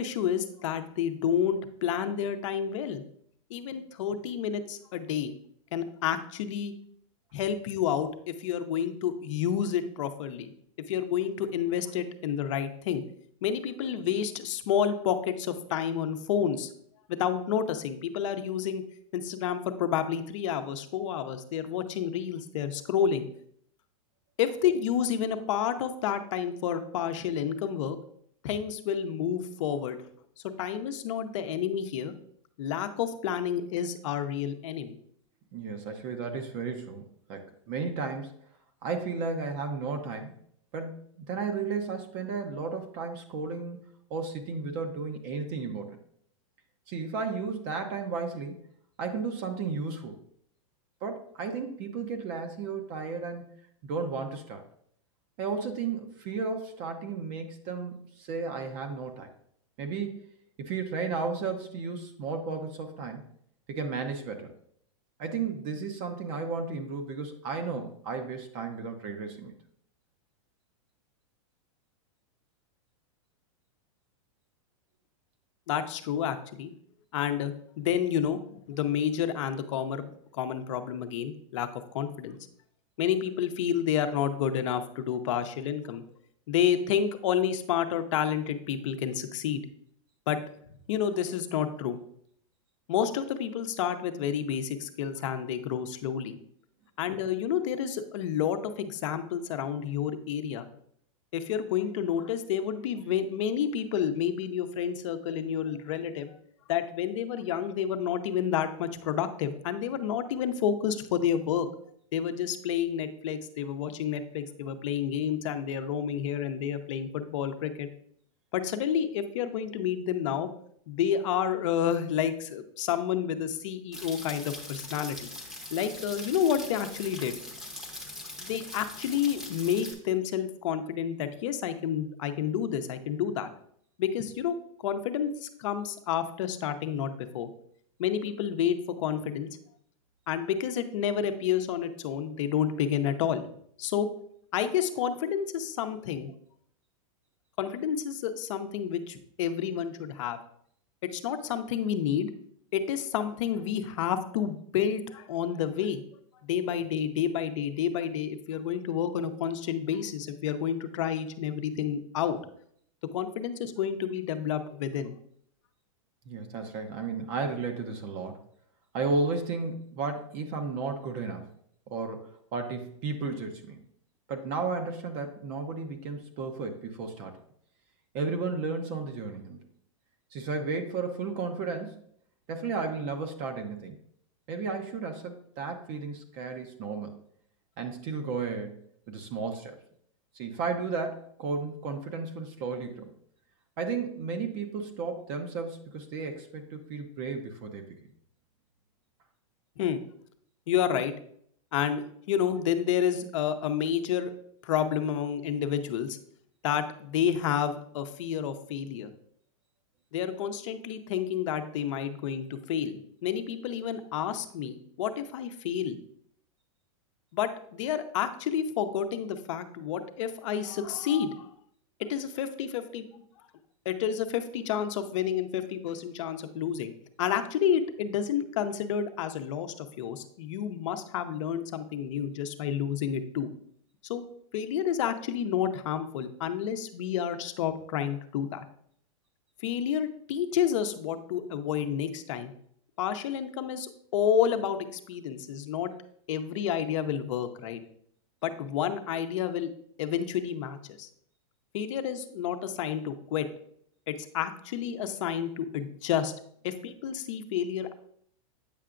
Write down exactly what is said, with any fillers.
issue is that they don't plan their time well. Even thirty minutes a day can actually help you out if you are going to use it properly, if you are going to invest it in the right thing. Many people waste small pockets of time on phones without noticing. People are using Instagram for probably three hours, four hours. They are watching reels, they are scrolling. If they use even a part of that time for partial income work, things will move forward. So, time is not the enemy here. Lack of planning is our real enemy. Yes, actually, that is very true. Like many times, I feel like I have no time, but then I realize I spend a lot of time scrolling or sitting without doing anything important. See, if I use that time wisely, I can do something useful. But I think people get lazy or tired and don't want to start. I also think fear of starting makes them say, I have no time. Maybe if we train ourselves to use small pockets of time, we can manage better. I think this is something I want to improve because I know I waste time without realizing it. That's true, actually. And uh, then, you know, the major and the common, common problem again, lack of confidence. Many people feel they are not good enough to do partial income. They think only smart or talented people can succeed. But, you know, this is not true. Most of the people start with very basic skills and they grow slowly. And, uh, you know, there is a lot of examples around your area. If you're going to notice, there would be ve- many people, maybe in your friend circle, in your relative, that when they were young they were not even that much productive and they were not even focused for their work. They were just playing Netflix, they were watching Netflix, they were playing games, and they're roaming here and there playing football, cricket. But suddenly if you're going to meet them now, they are uh, like s- someone with a CEO kind of personality. Like, uh, you know what they actually did? They actually make themselves confident that yes, i can i can do this, I can do that. Because you know, confidence comes after starting, not before. Many people wait for confidence, and because it never appears on its own, they don't begin at all. So I guess confidence is something confidence is uh, something which everyone should have. It's not something we need, it is something we have to build on the way, day by day, day by day, day by day. If we are going to work on a constant basis, if we are going to try each and everything out, the confidence is going to be developed within. Yes, that's right. I mean, I relate to this a lot. I always think, what if I'm not good enough? Or what if people judge me? But now I understand that nobody becomes perfect before starting. Everyone learns on the journey. So if I wait for a full confidence, definitely I will never start anything. Maybe I should accept that feeling scared is normal and still go ahead with the small steps. See, if I do that, con- confidence will slowly grow. I think many people stop themselves because they expect to feel brave before they begin. Hmm. You are right. And you know, then there is a, a major problem among individuals, that they have a fear of failure. They are constantly thinking that they might going to fail. Many people even ask me, what if I fail? But they are actually forgetting the fact, what if I succeed? It is a fifty-fifty. It is a fifty chance of winning and fifty percent chance of losing. And actually it, it doesn't considered as a loss of yours. You must have learned something new just by losing it too. So failure is actually not harmful unless we are stopped trying to do that. Failure teaches us what to avoid next time. Partial income is all about experiences. Not every idea will work, right? But one idea will eventually match us. Failure is not a sign to quit, it's actually a sign to adjust. If people see failure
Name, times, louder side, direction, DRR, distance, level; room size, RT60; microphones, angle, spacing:
voice 1, 0.0-3.0 3.5-5.3 5.7-6.7 7.3-10.5 10.9-13.0 13.4-16.7 17.1-18.8 19.1-23.3 24.4-28.0 28.4-30.1 30.6-32.1 32.6-35.0 75.7-76.7 77.1-81.7 81.9-82.4 83.0-86.0 86.5-89.7 90.3-90.4 90.9-92.0 92.9-96.4 97.0-100.7 101.3-106.3 106.7-111.7 112.1-117.9 118.5-120.5 120.9-125.3 125.7-127.3 128.4-133.5 134.0-134.6 134.8-137.5 138.0-139.5 140.3-143.5 143.8-144.1 144.5-146.3 147.6-150.4 151.0-152.3 152.7-156.0 156.4-162.4 163.1-165.1 199.8-200.0 200.7-201.1 201.7-204.3 204.6-206.2 206.6-209.1 210.1-216.0 217.3-221.5 222.1-223.2 223.8-226.9 227.2-233.5 234.1-234.2 234.5-238.6 239.6-242.5 243.0-245.9 246.3-247.8 248.4-249.7 250.0-251.1 251.7-253.5 254.1-256.3 256.6-257.9, left 9 dB, 65° left, 9 dB, 0.7 m, -30 dB
voice 2, 35.5-38.3 38.8-40.3 40.7-46.0 46.9-48.7 49.0-50.2 51.0-53.5 53.8-54.6 55.4-59.3 59.8-60.2 60.6-63.2 63.7-64.5 65.2-69.5 166.3-168.4 168.9-171.5 171.9-173.8 174.3-177.4 178.1-179.6 180.3-182.0 182.5-184.0 184.5-187.2 187.8-189.8 190.3-193.1 193.8-197.8, right 4 dB, 40° right, 6 dB, 0.8 m, -34 dB
sound 1, 123.9-129.9, left 1 dB, 5° right, 0.8 m, -42 dB
8.4 x 5.6 x 2.5 m, 0.66 s
supercardioid pair, 150°, 17 cm